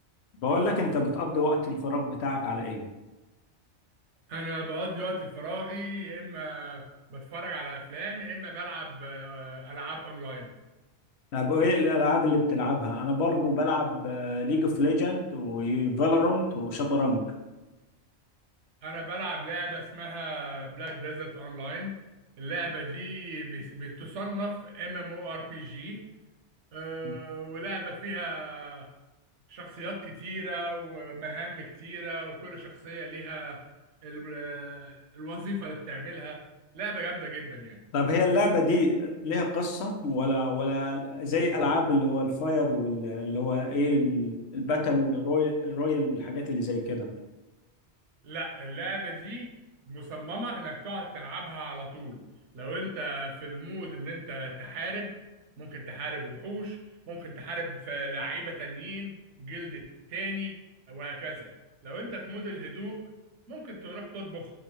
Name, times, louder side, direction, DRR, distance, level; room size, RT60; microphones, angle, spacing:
voice 1, 0.4-2.8 11.3-17.2 27.0-27.1 37.9-47.1, left 2 dB, 75° left, 2 dB, 0.9 m, -26 dB
voice 2, 4.3-10.5 18.8-22.0 22.4-26.0 26.7-28.9 29.5-33.6 34.0-36.4 36.7-37.8 48.2-49.5 49.9-52.2 52.5-55.1 55.6-56.8 57.1-60.6 60.9-61.5 61.8-63.0 63.5-64.5, right 1 dB, 85° right, 1 dB, 1.0 m, -36 dB
4.8 x 2.4 x 3.0 m, 1.1 s
omnidirectional pair, 1.1 m